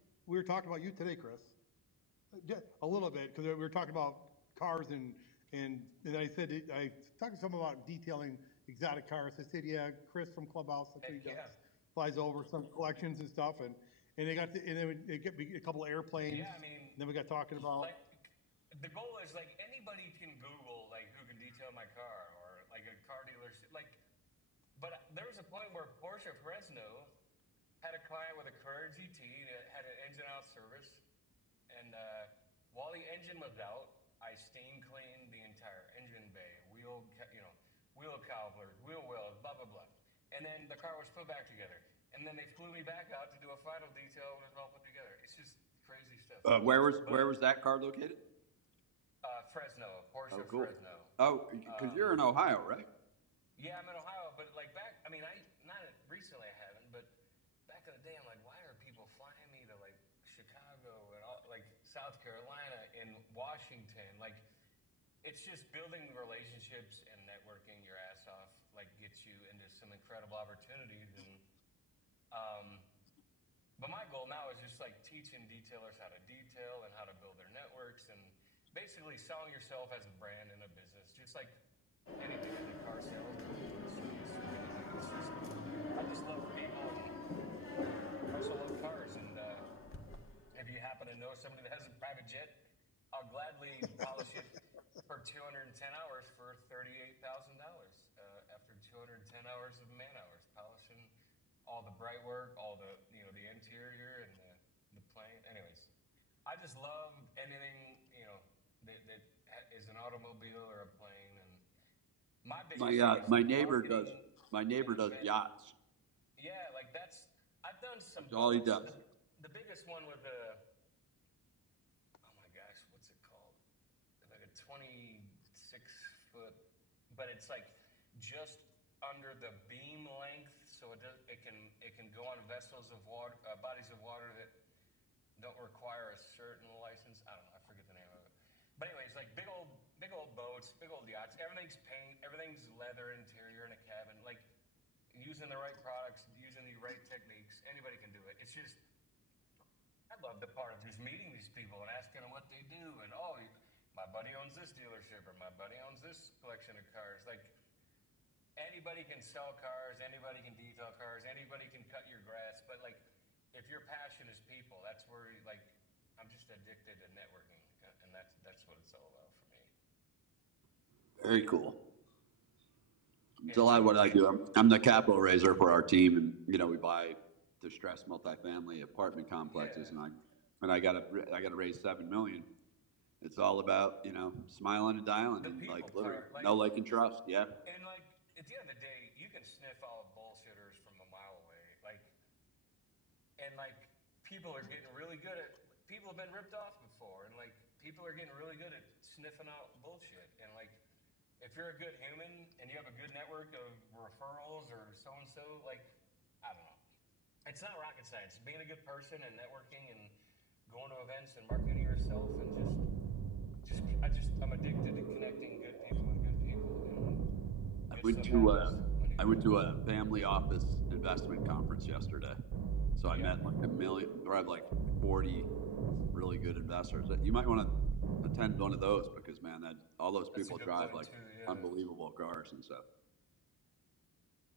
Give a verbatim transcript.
We were talking about you today, Chris. A little bit, because we were talking about cars, and and and I said I talked to someone about detailing exotic cars. I said, yeah, Chris from Clubhouse, that's what he does. Yeah. Flies over some collections and stuff, and and they got to, and then they get a couple of airplanes. Yeah, I mean, then we got talking about. Like, the goal is like anybody can Google like who can detail my car, or like a car dealer like. But there was a point where Porsche Fresno had a client with a Carrera G T, and it had an engine out service. And uh, while the engine was out, I steam cleaned the entire engine bay, wheel, you know, wheel cowlers, wheel wells, blah, blah, blah. And then the car was put back together. And then they flew me back out to do a final detail when it was all put together. It's just crazy stuff. Uh, where was but, where was that car located? Uh, Fresno, Porsche oh, cool. Fresno. Oh, because um, you're in Ohio, right? Yeah, I'm in Ohio, but like back, I mean, I not recently I haven't, but back in the day, I'm like, why are people flying me to like Chicago and all, like South Carolina and Washington? Like, it's just building relationships and networking your ass off, like gets you into some incredible opportunities. And um, but my goal now is just like teaching detailers how to detail and how to build their networks, and basically selling yourself as a brand in a business, just like anything in the car sales. It's just, I just love people. And I also love cars, and uh, if you happen to know somebody that has a private jet, I'll gladly polish it for two hundred ten hours for thirty-eight thousand dollars. Uh, after two hundred ten hours of man hours, polishing all the bright work, all the you know the interior and the, the plane. Anyways, I just love anything you know that, that is an automobile or a plane. And my biggest my uh, my neighbor does my neighbor does yachts. Yeah, like that's I've done some. That's all he does. The, the biggest one with the oh my gosh, what's it called? Like a twenty-six foot, but it's like just under the beam length, so it does, it can it can go on vessels of water, uh, bodies of water that don't require a certain license. I don't know, I forget the name of it. But anyways, like big old big old boats, big old yachts. Everything's paint, everything's leather interior in a cabin. Like using the right products, using the right techniques, anybody can do it. It's just I love the part of just meeting these people and asking them what they do. And oh, my buddy owns this dealership, or my buddy owns this collection of cars. Like. Anybody can sell cars, anybody can detail cars, anybody can cut your grass, but like, if your passion is people, that's where like, I'm just addicted to networking, and that's that's what it's all about for me. Very cool. It's a lot of what I do. I'm, I'm the capital raiser for our team, and you know we buy distressed multifamily apartment complexes, yeah. and I and I got to I got to raise seven million. It's all about you know smiling and dialing, the and like, like no like and trust, yeah. And like. At the end of the day, you can sniff out bullshitters from a mile away. Like, and like, people are getting really good at, people have been ripped off before, and like, people are getting really good at sniffing out bullshit. And like, if you're a good human and you have a good network of referrals or so-and-so, like, I don't know. It's not rocket science. Being a good person and networking and going to events and marketing yourself and just, just, I just, I'm addicted to connecting good people with good people. And, I went to a, I went to a family office investment conference yesterday. So I yeah. met like a million, or I have like forty really good investors. You might want to attend one of those because man, that all those people drive like too, yeah. unbelievable cars and stuff.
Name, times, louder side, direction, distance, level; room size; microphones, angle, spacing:
voice 1, 0.3-1.4 2.3-4.2 4.6-5.1 5.5-6.9 7.2-8.4 8.7-11.4 12.0-13.8 14.2-16.5 17.0-17.9, left 8 dB, 60° left, 0.6 m, -40 dB
voice 2, 11.0-11.5 16.3-17.0 17.8-18.0 18.7-23.9 24.8-27.1 27.8-31.0 31.7-32.3 32.7-33.9 34.2-45.6 45.8-46.5 47.0-47.3 49.2-51.1 51.7-52.1 53.6-57.0 57.7-60.0 60.2-64.7 65.2-71.4 72.3-72.8 73.8-81.5 82.2-85.3 86.0-87.2 88.3-89.6 90.5-92.5 93.1-94.7 95.1-101.3 101.7-104.6 104.9-105.9 106.5-108.4 108.8-109.2 109.5-111.9 112.4-114.2 114.8-115.3 116.4-117.3 117.6-118.9 119.4-120.6 122.2-123.6 124.2-126.5 127.1-128.6 129.0-134.5 134.7-134.9 135.4-144.4 145.1-148.8 150.1-157.4 158.6-163.1 163.5-165.8 166.2-169.7 173.5-173.9 179.4-180.0 185.4-186.5 187.7-188.1 188.4-192.1 193.4-193.9 194.2-197.5 197.8-200.7 201.4-206.0 206.4-206.8 207.4-212.8 213.6-217.2 217.8-219.5 223.1-223.3 225.9-226.0 230.3-231.7, equal, 5° left, 1.5 m, -53 dB
voice 3, 46.4-48.1 50.3-50.7 51.2-52.8 112.8-114.0 114.5-115.5 118.3-118.8 171.2-171.7 173.4-177.1 177.6-179.7 179.9-180.1 180.6-182.4 183.2-186.2 186.4-187.5 218.0-218.7 219.2-222.4 223.0-223.4 223.6-224.6 225.0-225.4 226.1-227.7 228.3-230.3 230.7-231.0 231.5-232.8, right 8 dB, 55° right, 0.7 m, -32 dB
sound 1, 82.1-90.7, left 2 dB, 35° left, 1.9 m, -45 dB
sound 2, 211.5-229.1, right 6 dB, 90° right, 1.1 m, -37 dB
11.5 x 11.0 x 9.3 m
wide cardioid pair, 130°, 36 cm